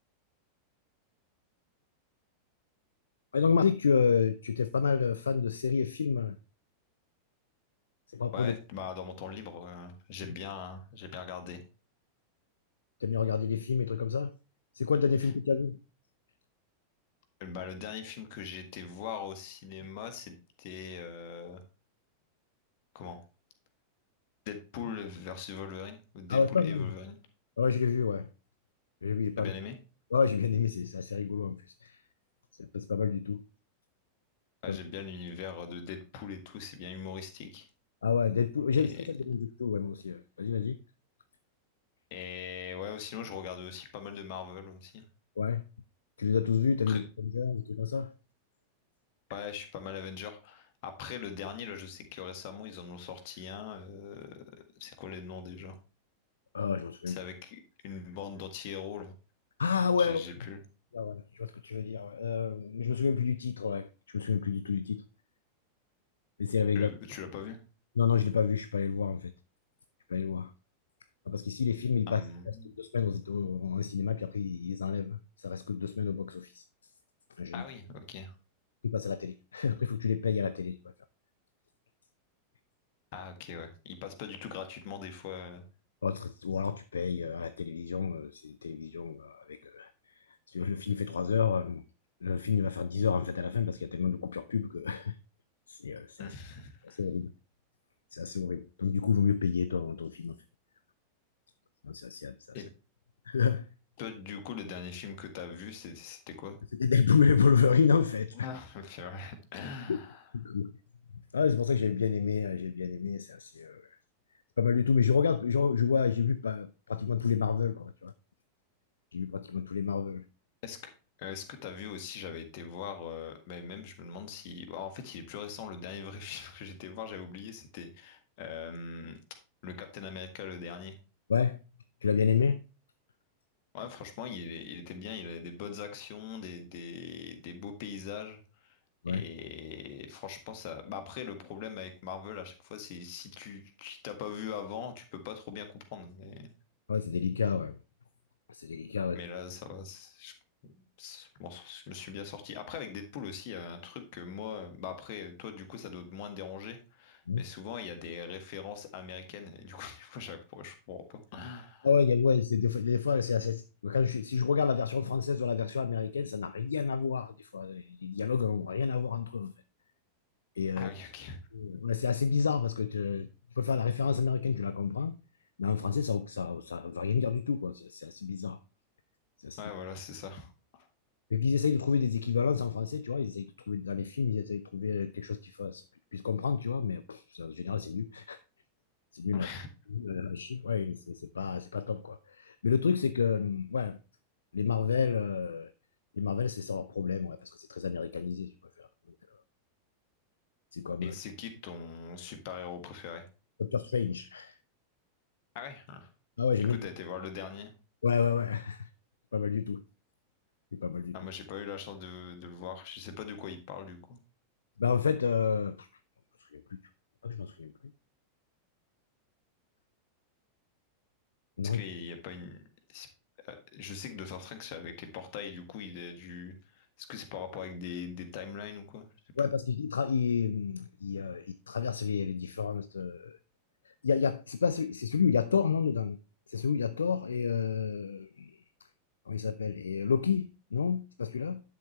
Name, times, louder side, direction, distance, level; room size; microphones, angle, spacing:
voice 1, 3.3-6.4 8.1-8.5 13.0-14.3 14.7-15.8 26.3-26.9 27.6-28.3 29.0-29.5 30.1-32.0 32.6-33.4 34.7-34.8 38.0-40.8 45.4-45.7 46.2-48.1 56.5-57.2 59.6-60.2 60.9-65.0 66.4-66.9 68.0-69.3 70.1-70.5 71.3-72.2 72.8-76.6 77.4-77.6 78.8-80.8 86.0-91.8 92.2-95.2 95.7-96.3 96.8-97.3 98.1-100.4 101.8-102.3 103.3-103.7 106.7-108.5 109.9-110.0 110.3-110.8 111.1-113.9 114.6-118.1 119.1-120.2 131.3-131.6 132.0-132.6 139.0-139.3 146.9-147.8 148.5-149.2 157.3-157.5 161.8-169.5 170.6-170.9 171.5-175.2 175.6-178.6 179.4-179.6 181.3-185.8 186.1-188.4 189.1-189.5 189.9-194.0 194.5-195.7 196.2-198.9 200.7-201.2 203.6-204.6 206.4-206.9 208.0-208.9 209.3-209.8 210.7-211.3 214.8-215.9 216.4-216.8 217.2-217.7 221.6-221.8 229.4-233.4 233.9-236.2 236.5-238.5 239.3-241.6, left 6 dB, 70° left, 0.4 m, -29 dB
voice 2, 8.3-11.6 17.4-21.6 22.9-23.2 24.4-27.2 29.4-29.8 34.6-37.6 38.8-39.1 42.1-45.0 46.9-47.0 49.3-55.8 57.1-59.1 60.0-60.6 66.7-67.6 72.1-72.7 77.5-78.3 83.1-85.7 96.2-97.0 102.5-102.7 104.0-106.6 108.3-110.2 120.6-120.9 121.2-129.2 129.6-131.0 133.7-138.8 139.1-146.5 149.1-150.3 150.6-161.9 170.8-171.4 179.6-180.9 189.3-189.7 201.0-203.3 205.5-206.1 206.7-207.7 211.1-214.2 221.6-222.6 222.9-223.1 223.5-229.1, left 7 dB, 50° left, 1.7 m, -41 dB
11.0 x 6.9 x 3.2 m
figure-of-eight pair, 90°, 0 cm